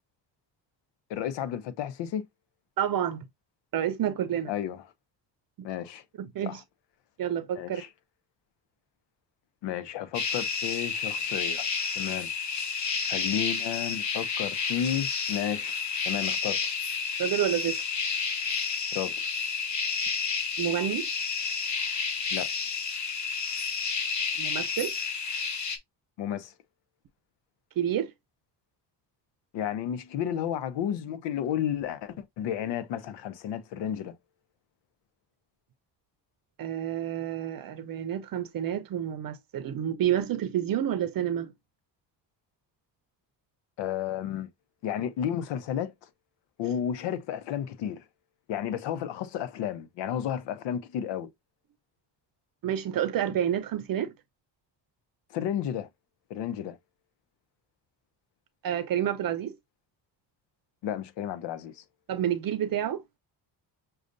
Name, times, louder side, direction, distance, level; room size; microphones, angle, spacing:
voice 1, 1.1-2.2 4.5-4.8 5.6-6.0 6.4-6.6 7.5-7.9 9.6-11.7 12.0-12.3 13.0-15.7 16.1-16.6 18.9-19.2 22.3-22.5 26.2-26.5 29.5-34.2 43.8-44.5 44.8-45.9 46.6-48.0 48.5-51.3 55.3-55.9 56.3-56.8 60.8-61.8, left 10 dB, 75° left, 0.8 m, -32 dB
voice 2, 2.8-3.2 3.7-4.5 5.6-5.7 6.2-6.6 7.2-7.8 17.2-17.8 20.6-21.1 24.4-24.9 27.8-28.1 36.6-41.5 52.6-54.1 58.6-59.6 62.1-63.0, right 10 dB, 55° right, 0.7 m, -29 dB
sound 1, 10.1-25.8, left 5 dB, 40° left, 0.9 m, -30 dB
6.2 x 2.4 x 2.6 m
cardioid pair, 95°, 43 cm